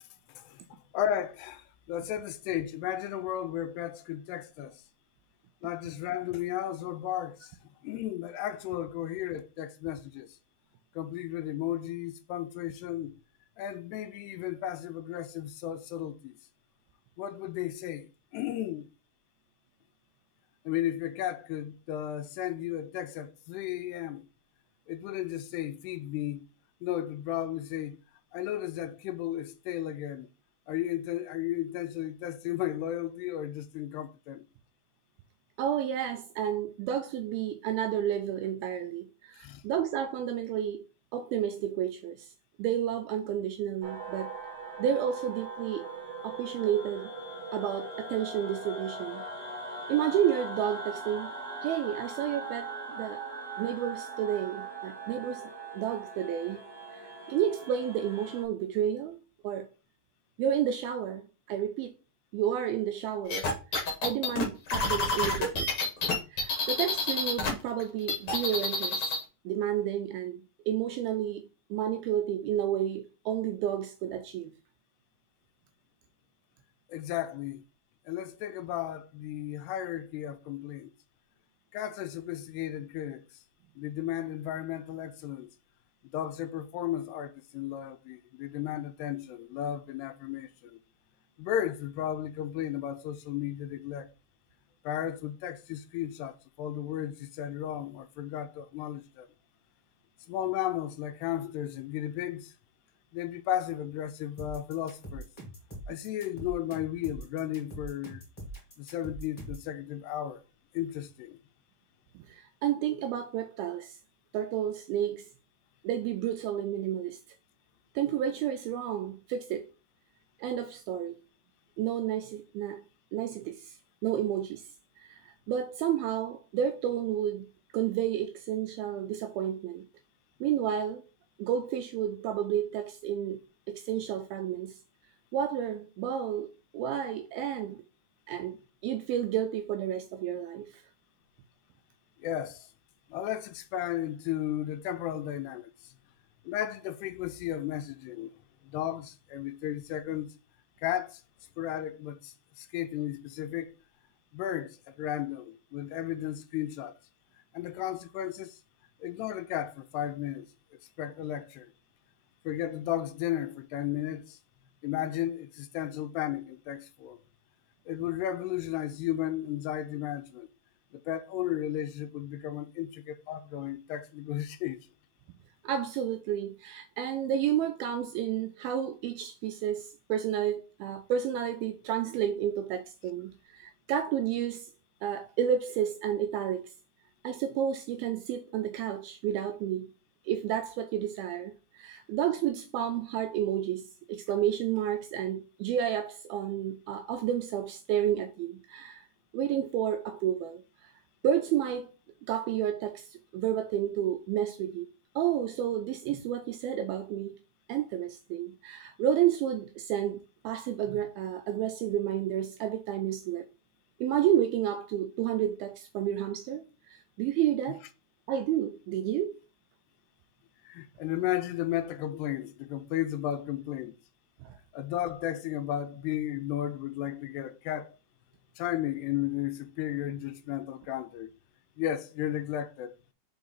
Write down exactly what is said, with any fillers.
All right, let's set the stage. Imagine a world where pets could text us, not just random meows or barks, but actual coherent text messages, complete with emojis, punctuation, and maybe even passive aggressive su- subtleties. What would they say? I mean, if your cat could uh, send you a text at three a m, it wouldn't just say, feed me. No, it would probably say, I noticed that kibble is stale again. Are you, inten- are you intentionally testing my loyalty or just incompetent? Oh, yes, and dogs would be another level entirely. Dogs are fundamentally optimistic creatures. They love unconditionally, but they're also deeply opinionated about attention distribution. Imagine your dog texting, "Hey, I saw your pet the neighbors today, uh, neighbors' dogs today. Can you explain the emotional betrayal?" Or "You're in the shower. I repeat, you are in the shower. I demand updates immediately." The text string would probably be relentless, demanding, and emotionally manipulative in a way only dogs could achieve. Exactly. And let's think about the hierarchy of complaints. Cats are sophisticated critics. They demand environmental excellence. Dogs are performance artists in loyalty. They demand attention, love, and affirmation. Birds would probably complain about social media neglect. Parrots would text you screenshots of all the words you said wrong or forgot to acknowledge them. Small mammals like hamsters and guinea pigs, they'd be passive aggressive uh, philosophers. I see you ignored my wheel running for the seventeenth consecutive hour. Interesting. And think about reptiles, turtles, snakes. They'd be brutally minimalist. Temperature is wrong, fix it. End of story. No nice, na, niceties, no emojis. But somehow, their tone would convey essential disappointment. Meanwhile, goldfish would probably text in essential fragments. Water, bowl, why, and, and you'd feel guilty for the rest of your life. Yes. Now let's expand into the temporal dynamics. Imagine the frequency of messaging. Dogs every thirty seconds, cats sporadic but s- scathingly specific, birds at random with evidence screenshots. And the consequences? Ignore the cat for five minutes, expect a lecture. Forget the dog's dinner for ten minutes, imagine existential panic in text form. It would revolutionize human anxiety management. The pet owner relationship would become an intricate, ongoing text negotiation. Absolutely. And the humor comes in how each species' personality, uh, personality translate into text tone. Cat would use uh, ellipses and italics. I suppose you can sit on the couch without me, if that's what you desire. Dogs would spam heart emojis, exclamation marks, and GIFs on uh, of themselves staring at you, waiting for approval. Birds might copy your text verbatim to mess with you. Oh, so this is what you said about me. Interesting. Rodents would send passive aggr- uh, aggressive reminders every time you sleep. Imagine waking up to two hundred texts from your hamster. Do you hear that? I do. Did you? And imagine the meta complaints, the complaints about complaints. A dog texting about being ignored would like to get a cat chiming in with a superior judgmental counter. Yes, you're neglected.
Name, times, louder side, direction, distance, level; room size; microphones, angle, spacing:
voice 1, 0.3-4.8 5.6-7.5 7.8-10.3 11.0-13.2 13.6-16.4 17.2-18.9 20.7-24.2 24.9-26.5 26.8-28.0 28.3-30.3 30.7-34.5 39.4-39.6 76.9-77.6 78.1-80.9 81.7-83.3 83.8-85.5 86.1-90.8 91.4-94.1 94.8-99.3 100.3-102.5 103.1-105.3 105.9-108.2 108.8-110.4 110.7-111.4 142.2-142.7 143.1-145.7 146.5-148.3 148.6-150.3 150.8-151.2 151.6-153.7 154.3-157.0 157.5-158.6 159.0-160.5 161.0-161.7 162.5-164.4 164.8-167.2 167.9-170.5 170.9-174.8 220.7-223.9 224.7-228.0 228.6-231.3 231.8-233.0, left 12 dB, 85° left, 2.6 m, -34 dB
voice 2, 35.6-40.8 41.1-42.3 42.6-44.3 44.8-45.9 46.2-47.1 47.5-49.2 49.9-51.3 51.6-53.2 53.6-55.5 55.7-56.6 57.3-59.2 59.4-59.7 60.4-61.2 61.5-61.9 62.3-63.5 63.7-65.7 66.3-69.1 69.5-70.4 70.7-71.5 71.7-74.5 112.6-113.9 114.3-115.3 115.8-117.2 118.0-119.7 120.4-121.2 121.8-122.8 123.1-123.6 124.0-124.6 125.0-125.1 125.5-127.5 127.7-129.9 130.4-131.0 131.4-133.4 133.7-134.7 135.3-137.8 138.3-138.6 138.8-140.7 175.7-179.8 180.1-184.6 185.0-186.6 187.2-189.9 190.3-193.8 194.1-199.0 199.3-200.6 201.2-201.9 202.3-203.1 203.3-204.9 205.2-207.4 207.7-210.2 210.4-213.5 214.0-216.6 217.2-217.8 218.3-219.3, right 10 dB, 80° right, 2.2 m, -30 dB
sound 1, 43.8-58.4, right 3 dB, 35° right, 1.6 m, -40 dB
sound 2, 63.3-67.5 67.8-69.2, left 3 dB, 45° left, 2.0 m, -28 dB
sound 3, 104.4-109.7, right 1 dB, 10° left, 2.5 m, -43 dB
5.6 x 4.7 x 4.0 m
omnidirectional pair, 4.8 m